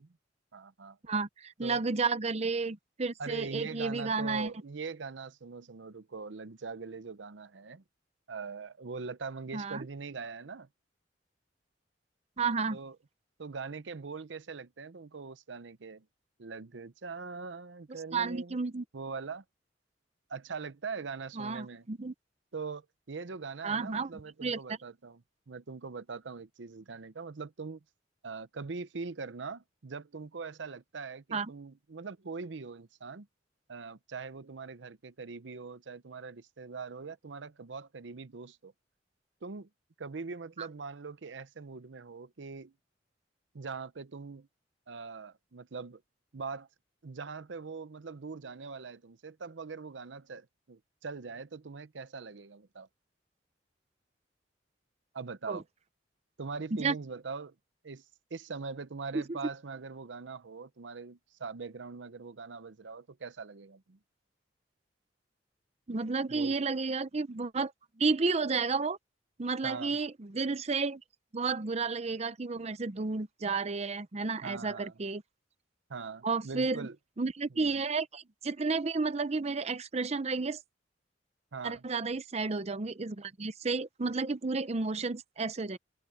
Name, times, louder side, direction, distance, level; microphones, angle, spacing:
voice 1, 0.5-1.0 1.6-1.8 3.2-7.8 8.3-10.7 12.7-13.0 13.4-16.0 16.4-18.6 18.9-19.4 20.3-21.9 22.5-27.8 28.2-33.3 33.7-38.7 39.4-39.7 40.0-42.7 43.5-44.5 44.9-46.0 46.3-46.7 47.0-52.9 55.1-55.6 56.4-57.5 57.8-58.0 58.3-64.0 66.3-66.6 69.6-70.0 74.4-75.0 75.9-77.0 77.5-77.7 81.5-81.8, right 4 dB, 75° right, 0.7 m, -42 dB
voice 2, 1.0-4.5 9.5-9.8 12.4-12.8 18.1-18.8 21.4-22.1 23.6-24.1 24.4-24.8 31.3-31.5 40.6-40.7 55.5-55.6 56.8-57.0 59.1-59.4 65.9-67.7 68.0-69.0 69.4-71.0 71.3-75.2 76.2-76.9 77.2-80.6 81.6-85.8, right 4 dB, 35° right, 0.6 m, -32 dB
head